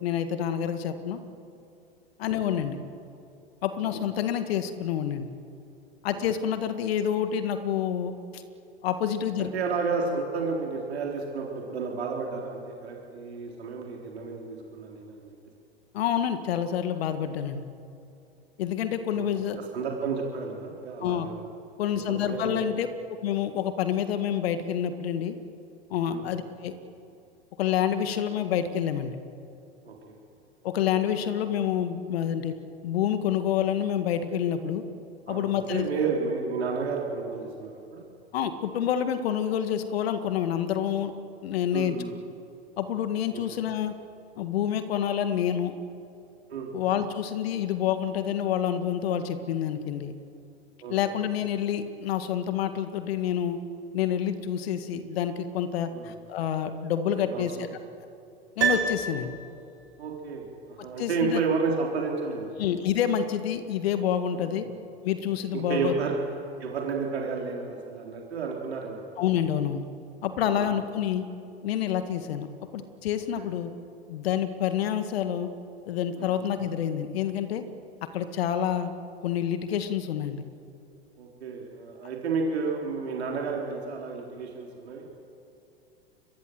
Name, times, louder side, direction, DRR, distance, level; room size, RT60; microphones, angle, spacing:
voice 1, 0.0-1.2 2.2-2.8 3.6-5.3 6.0-8.4 8.8-9.5 15.9-17.7 18.6-19.6 21.0-21.3 21.8-25.4 25.9-26.8 27.6-29.2 30.6-32.6 32.8-34.8 35.3-35.9 38.3-41.2 41.4-42.0 42.8-43.9 44.4-45.7 46.7-50.1 50.9-53.6 53.9-57.7 58.6-59.3 61.0-61.4 62.6-64.7 65.0-66.0 69.2-69.8 70.2-71.3 71.6-73.7 74.1-75.5 75.8-77.6 78.1-78.9 79.2-80.4, left 9 dB, 70° left, 9 dB, 1.9 m, -28 dB
voice 2, 9.5-15.3 19.1-19.3 19.6-21.3 22.1-22.6 26.1-26.3 29.8-30.1 35.3-38.0 41.7-42.1 43.3-43.4 46.5-46.7 50.8-50.9 55.9-56.1 57.3-57.6 60.0-62.5 64.3-64.8 65.5-66.2 66.6-69.0 70.4-70.6 73.4-73.5 76.2-76.4 81.2-85.1, right 4 dB, 80° right, 0 dB, 4.0 m, -31 dB
Piano, 58.6-59.8 60.1-60.2, right 6 dB, 45° right, 7.2 m, -28 dB
28.0 x 23.0 x 7.9 m, 2.7 s
hypercardioid pair, 90°, 32 cm